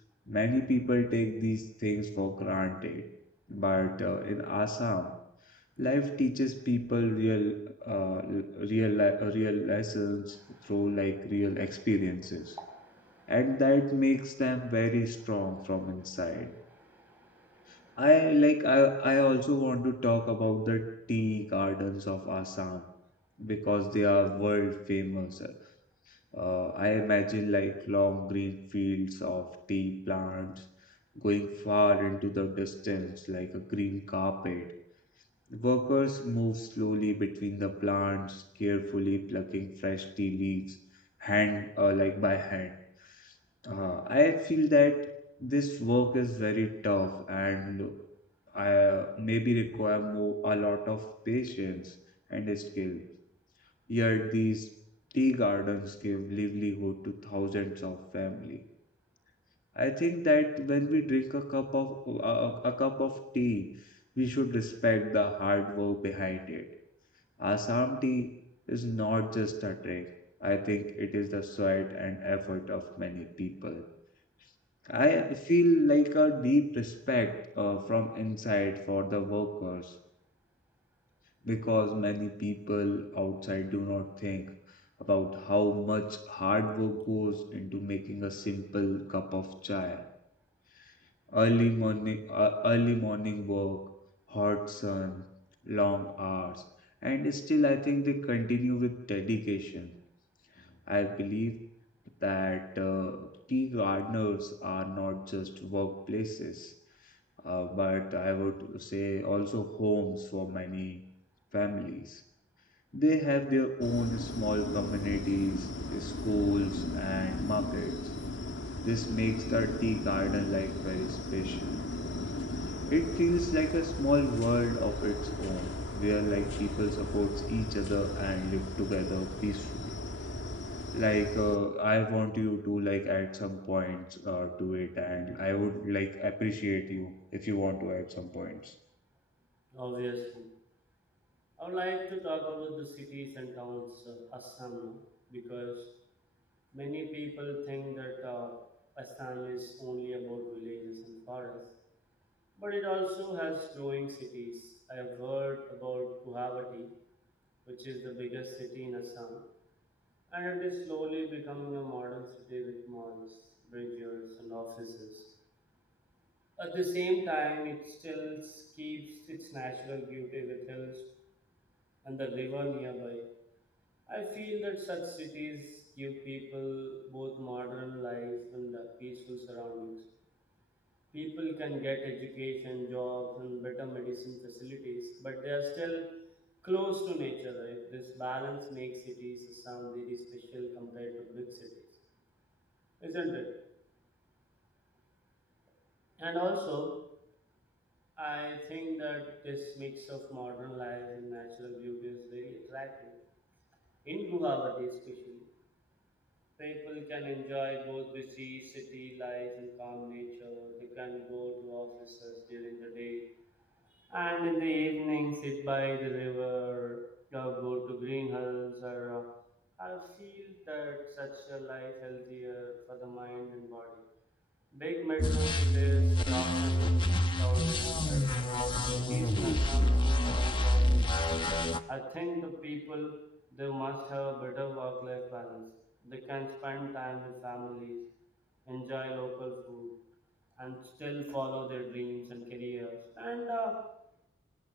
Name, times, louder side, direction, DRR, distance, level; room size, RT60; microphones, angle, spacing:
voice 1, 0.3-3.0 3.5-5.1 5.8-7.5 7.8-12.6 13.3-16.6 17.7-20.8 21.1-22.8 23.4-25.5 26.1-30.7 31.2-34.7 35.5-40.8 41.2-42.7 43.0-43.3 43.6-45.0 45.4-47.9 48.5-51.9 52.3-53.0 53.9-54.7 55.1-58.6 59.8-63.7 64.2-66.7 67.4-68.3 68.7-70.1 70.4-73.8 74.9-80.0 81.4-90.1 90.8-90.9 91.3-93.8 94.3-95.2 95.7-96.6 97.0-99.9 100.9-101.6 102.2-106.7 107.4-111.0 111.5-112.2 112.9-118.1 118.8-121.8 122.9-130.0 130.9-138.7, left 1 dB, 45° left, 5 dB, 1.7 m, -30 dB
voice 2, 12.6-13.4 16.2-16.3 16.7-18.0 139.7-140.4 141.6-145.0 145.3-145.9 146.7-148.5 149.0-151.6 152.6-156.9 157.7-159.4 160.3-165.2 166.6-171.0 172.0-173.2 174.1-180.0 181.1-186.0 186.6-191.8 193.0-193.5 196.2-196.9 198.2-203.1 204.0-205.4 206.6-213.2 213.9-217.0 217.3-219.2 219.8-224.0 224.7-231.0 231.9-233.1 233.5-235.6 236.0-238.0 238.7-239.9 240.6-243.7, equal, 10° right, 1 dB, 7.3 m, -39 dB
sound 1, 113.8-131.6, left 2 dB, 90° left, 2.1 m, -37 dB
sound 2, 225.2-231.8, left 1 dB, 25° left, 1.1 m, -28 dB
27.0 x 19.0 x 6.5 m, 0.78 s
head